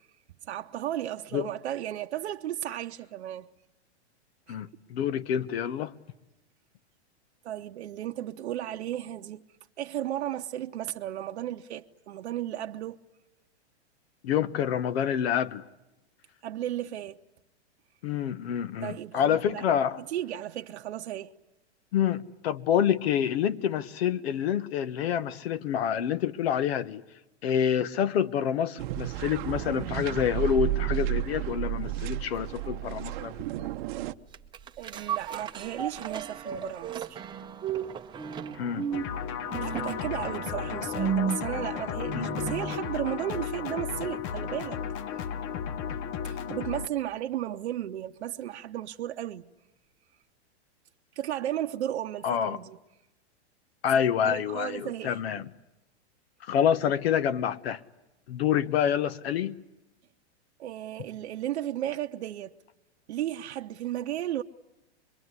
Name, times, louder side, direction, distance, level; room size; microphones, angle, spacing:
voice 1, 0.4-3.5 4.5-4.6 7.4-9.4 9.8-13.0 16.4-17.2 18.8-19.6 20.0-21.3 34.8-37.2 39.5-44.8 46.2-49.5 51.2-52.8 54.2-55.4 60.6-62.6 63.1-64.4, right 12 dB, 70° right, 0.9 m, -34 dB
voice 2, 4.5-5.9 14.2-15.6 18.0-20.0 21.9-27.0 27.4-33.3 33.6-33.7 38.5-38.9 42.1-42.3 52.2-52.6 53.8-55.4 56.4-57.8 58.3-59.6, left 9 dB, 60° left, 1.3 m, -27 dB
sound 1, 28.8-34.1, right 16 dB, 45° right, 0.9 m, -32 dB
Cuckoo Clock Breaking Down A, 34.3-42.9 43.3-43.4, right 7 dB, 15° right, 0.9 m, -34 dB
sound 2, 38.9-46.9, left 8 dB, 40° left, 1.0 m, -34 dB
25.5 x 23.0 x 9.7 m
hypercardioid pair, 140°, 34 cm